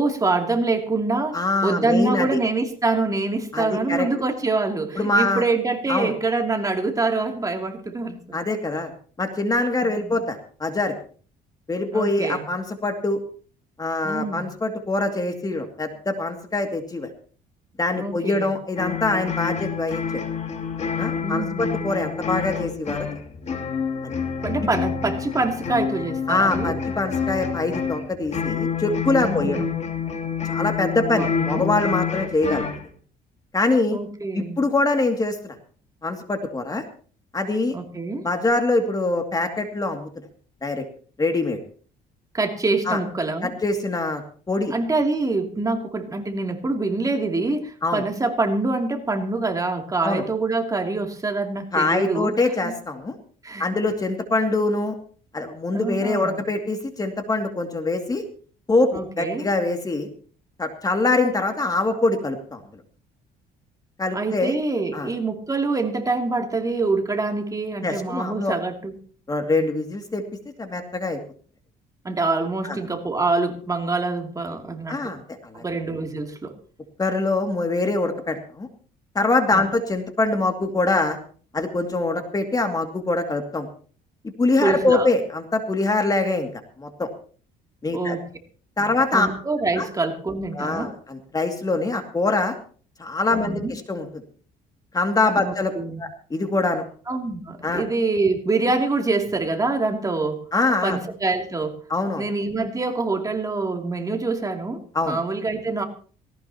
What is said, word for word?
స్వార్థం లేకుండా ఆ! వద్దన్నా మెయిన్ గూడా అది. నేనిస్తాను, నేనిస్తాను అది అని కరెక్ట్. ముందుకొచ్చేవాళ్ళు. ఇప్పుడు మా ఇప్పుడేంటంటే అవును. ఎక్కడ నన్నడుగుతారో అని భయపడుతున్నారు. అదే కదా! మా చిన్నాన్నగారు హ్మ్. వెళ్ళిపోతారు బజార్‌కి. వెళ్ళిపోయి ఓకే. ఆ పనసపట్టు ఆహ్, హ్మ్. పనసపట్టు కూర చేసియడం. పెద్ద పనసకాయ తెచ్చేవారు. దాన్ని ఓకే. కొయ్యడం ఇదంతా ఆయన బాధ్యత వహించారు. ఆ! పనసపట్టు కూర హుహు. ఎంత బాగా చేసేవారో చెప్పలేం. అది. అంటే ఇప్ పన పచ్చి పనసకాయతో ఆ! చేస్తారా అది? పచ్చి పనసకాయ పైది తొక్క తీసి చెక్కులా కొయ్యడం. చాలా పెద్ద పని. మగవాళ్ళు మాత్రమే చేయగలరది. కానీ ఓకే. ఇప్పుడు కూడా నేను చేస్తున్నాను. పనసపట్టు కూర. అది ఓకే. బజార్‌లో ఇప్పుడు ప్యాకెట్‌లో అమ్ముతున్నారు డైరెక్ట్ రెడీమేడ్. కట్ చేసిన ఆ! ముక్కలా? కట్ చేసిన పొడి. అంటే అది నాకొకటి అంటే నేనెప్పుడు వినలేదిది. అవును. పనస పండు అంటే పండు గదా! అవును. కాయతో గూడా కర్రీ ఒస్తదని నాకు తెలీదు. కాయతోటే చేస్తాము. అందులో చింతపండును అది ముందు వేరే ఆహా! ఉడకపెట్టేసి చింతపండు కొంచెం వేసి, పోపు ఓకే. గట్టిగా వేసి త చల్లారిన తర్వాత ఆవపొడి కలుపుతాం అందులో. కలిపితే అయితే ఆ! ఈ ముక్కలు ఎంత టైం పడతది ఉడకడానికి? అంటే జస్ట్ మామూలు మామూలు ఒక సగటు రెండు విజిల్స్ తెప్పిస్తే చ మెత్తగా అయిపోతుంది. అంటే ఆ! ఆల్‌మోస్ట్ ఇంకా పు ఆలు బంగాళాదుంప ఆ! అన్నట్టు. అంతే ఒక అలాగే. రెండు విజిల్స్‌లో. కుక్కర్‌లో ము వేరే ఉడకపెడతాం. తర్వాత దాంట్లో ఓకే. చింతపండు మగ్గు కూడా అది కొంచెం ఉడకపెట్టి ఆ మగ్గు కూడా కలుపుతాం. ఈ పులిహార పులుసులా? పోపే అంతా పులిహారలాగే ఇంకా మొత్తం మిగతాది. ఓకే. తర్వాత ఆ దాంతో కూర రైస్ కలుపుకొని ఆ! తింటారా? అంతే రైస్‌లోని ఆ కూర చాలా హుహు. మందికి ఇష్టం ఉంటుంది. కందా బచ్చల ఓకే. కూర ఇది కూడాను. అవునా! ఆ! ఇది బిర్యానీ గూడా చేస్తారు గదా! దాంతో ఆ! ఆ! పనసకాయలతో. అవునవును. నేను ఈ మధ్య ఒక హోటల్‌లో మెన్యూ చూసాను. అవును. మామూలుగా అయితే నా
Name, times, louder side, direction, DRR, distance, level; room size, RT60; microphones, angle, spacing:
voice 1, 0.0-8.4 9.8-10.2 11.9-12.4 14.0-14.5 18.0-18.5 21.2-22.1 24.4-26.7 29.2-29.8 31.2-31.7 33.9-34.6 37.7-38.3 42.3-43.5 44.7-52.3 52.6-52.7 53.4-53.8 55.7-56.4 58.9-59.5 64.1-68.9 72.0-75.1 75.5-76.5 79.5-79.6 84.6-85.1 87.9-88.2 88.8-90.9 93.3-93.7 95.4-96.0 97.1-100.4 100.8-101.8 102.2-105.8, right 3 dB, 20° right, 3 dB, 2.9 m, -25 dB
voice 2, 1.3-2.4 3.5-4.1 5.0-5.4 5.9-6.1 8.3-8.9 9.2-10.9 11.7-13.2 13.8-17.1 17.8-20.2 21.0-23.1 24.0-24.1 26.3-29.6 30.4-32.8 33.5-34.0 34.3-35.6 36.0-36.8 37.3-37.7 38.2-40.2 40.6-40.8 41.2-41.6 42.9-43.0 43.4-44.2 44.5-44.7 47.8-48.0 50.0-50.2 51.7-53.2 53.6-55.0 55.3-58.2 58.7-60.1 60.6-62.8 64.0-64.5 64.9-65.1 67.8-68.5 69.3-70.2 70.6-71.2 72.6-72.8 74.9-75.6 77.0-78.7 79.1-81.2 81.5-83.7 84.4-86.5 86.8-87.1 87.8-88.2 88.8-89.3 89.8-89.9 90.5-92.5 93.0-94.1 94.9-95.7 96.0-96.8 97.6-97.8 100.5-101.0 101.9-102.2 104.9-105.2, left 2 dB, 20° left, 5 dB, 2.4 m, -24 dB
sound 1, 18.8-32.9, left 6 dB, 40° left, 2.9 m, -28 dB
18.5 x 18.0 x 2.9 m, 0.42 s
cardioid pair, 110°, 17 cm